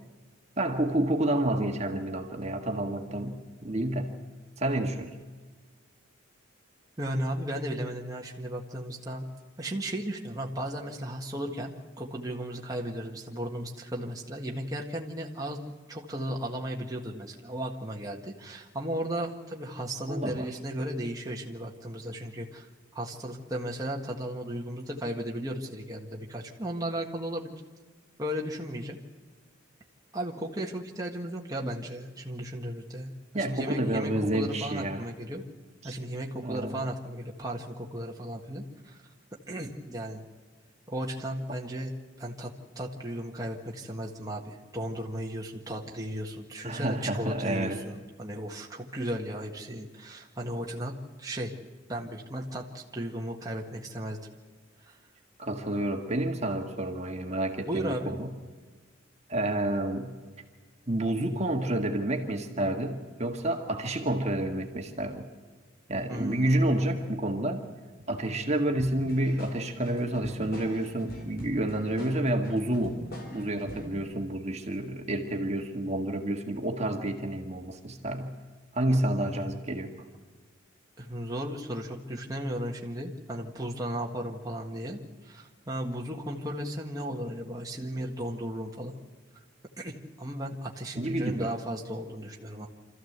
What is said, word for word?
Ben koku, kokudan vazgeçerdim bir noktada ya. Tat almaktan değil de. Sen ne düşünüyorsun? Yani abi ben de bilemedim ya şimdi baktığımızda. Ha şimdi şey düşünüyorum abi, bazen mesela hasta olurken koku duygumuzu kaybediyoruz, mesela burnumuz tıkalı mesela. Yemek yerken yine ağız çok tadı alamayabiliyordu mesela, o aklıma geldi. Ama orada tabii O hastalığın da var. derecesine göre değişiyor şimdi baktığımızda, çünkü hastalıkta mesela tad alma duygumuzu da kaybedebiliyoruz yeri geldiğinde birkaç gün. Onunla alakalı olabilir. Öyle düşünmeyeceğim. Abi kokuya çok ihtiyacımız yok ya bence şimdi düşündüğümüzde. Ha Ya şimdi koku da yemek biraz yemek böyle zevk kokuları işi falan aklıma ya. geliyor. Ha şimdi yemek kokuları falan Aa, aklıma geliyor. Parfüm kokuları falan filan. Yani o açıdan bence ben tat, tat duygumu kaybetmek istemezdim abi. Dondurma yiyorsun, tatlı yiyorsun. Düşünsene çikolata evet. yiyorsun. Hani of çok güzel ya hepsi. Hani o açıdan şey, ben büyük ihtimal tat duygumu kaybetmek istemezdim. Katılıyorum. Benim sana bir sorum var yine merak Buyur ettiğim bir abi. konu. Ee, buzu kontrol edebilmek mi isterdin? Yoksa ateşi kontrol edebilmek mi isterdin? Yani bir gücün Hmm. olacak bu konuda. Ateşle böyle senin gibi ateş çıkarabiliyorsun, ateş söndürebiliyorsun, yönlendirebiliyorsun veya buzu mu? Buzu yaratabiliyorsun, buzu işte eritebiliyorsun, dondurabiliyorsun gibi o tarz bir yeteneğin olmasını isterdim. Hangisi sana daha cazip geliyor? Zor bir soru. Çok düşünemiyorum şimdi. Hani buzda ne yaparım falan diye. Ha, buzu kontrol etsem ne olur acaba? İstediğim yeri dondururum falan. Ama ben ateşin Gibi gücünün daha gibi. fazla olduğunu düşünüyorum.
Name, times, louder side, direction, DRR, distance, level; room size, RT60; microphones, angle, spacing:
voice 1, 0.6-4.1 4.6-5.2 20.1-20.5 33.3-35.0 35.8-35.9 36.4-36.8 46.6-47.8 55.4-58.3 59.3-60.2 60.9-65.3 65.9-67.6 68.1-73.0 73.3-78.4 78.7-79.9 91.0-91.5, right 1 dB, 35° right, 3 dB, 1.7 m, -29 dB
voice 2, 7.0-9.3 9.6-15.6 15.9-27.5 28.2-29.0 30.1-35.4 35.8-39.0 39.5-40.2 40.9-51.5 51.9-54.2 54.8-55.0 57.6-58.2 66.1-66.7 78.9-79.5 81.0-88.9 89.8-92.7, right 1 dB, 20° right, -1 dB, 1.7 m, -35 dB
sound 1, 68.8-74.0, equal, 50° left, 3.9 m, -43 dB
26.0 x 14.5 x 8.1 m, 1.4 s
head